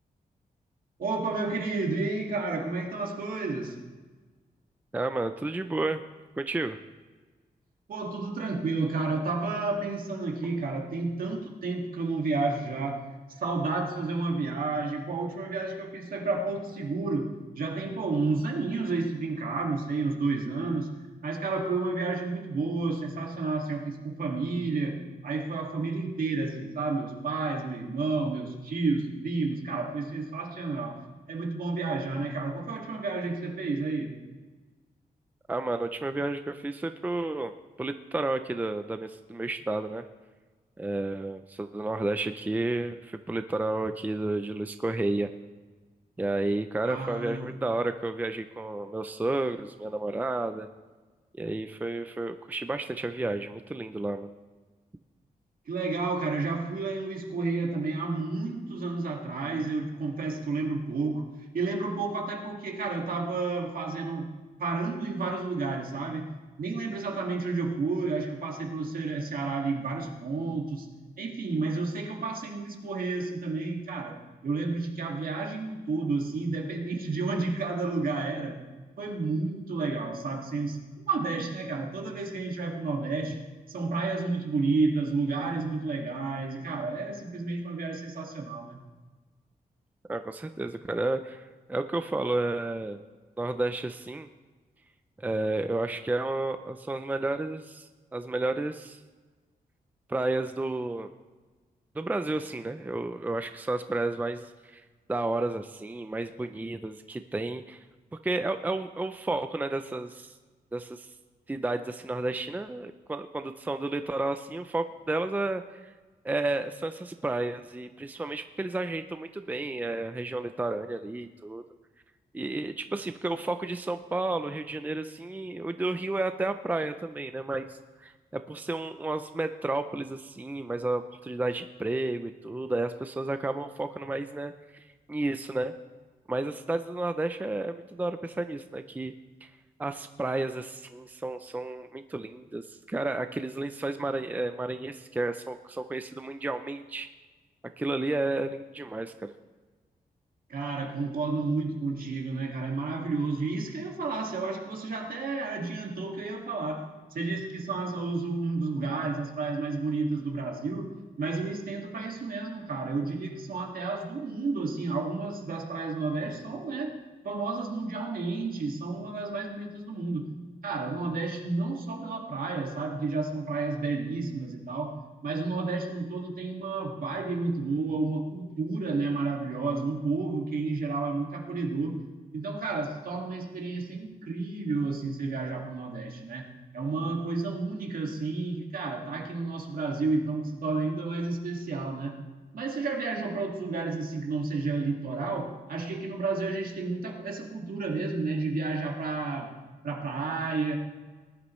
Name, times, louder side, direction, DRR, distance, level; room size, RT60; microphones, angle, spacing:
voice 1, 1.0-3.8 7.9-13.0 13.4-17.3 17.6-20.9 21.2-25.0 25.2-31.0 31.3-34.1 46.8-47.5 55.7-61.3 61.5-64.3 64.6-66.3 66.6-70.9 71.2-74.2 74.4-78.6 79.0-83.4 83.7-88.8 150.5-156.8 157.1-160.9 161.2-166.9 167.2-170.3 170.6-174.9 175.2-182.0 182.3-186.5 186.7-192.2 192.5-199.5 199.8-200.7, right 3 dB, 65° right, 1 dB, 2.1 m, -31 dB
voice 2, 4.9-6.0 6.4-6.8 35.5-37.5 37.8-40.0 40.8-45.3 46.2-50.7 51.4-54.3 90.1-93.0 93.4-94.3 95.2-99.0 100.1-101.1 101.9-104.8 105.1-107.8 108.2-110.4 110.7-111.1 111.5-115.9 116.2-121.6 122.3-135.7 136.3-139.1 139.4-139.5 139.8-147.1 147.8-149.3, right 2 dB, 10° right, 9 dB, 0.5 m, -31 dB
19.5 x 11.5 x 3.2 m, 1.3 s
wide cardioid pair, 135°, 16 cm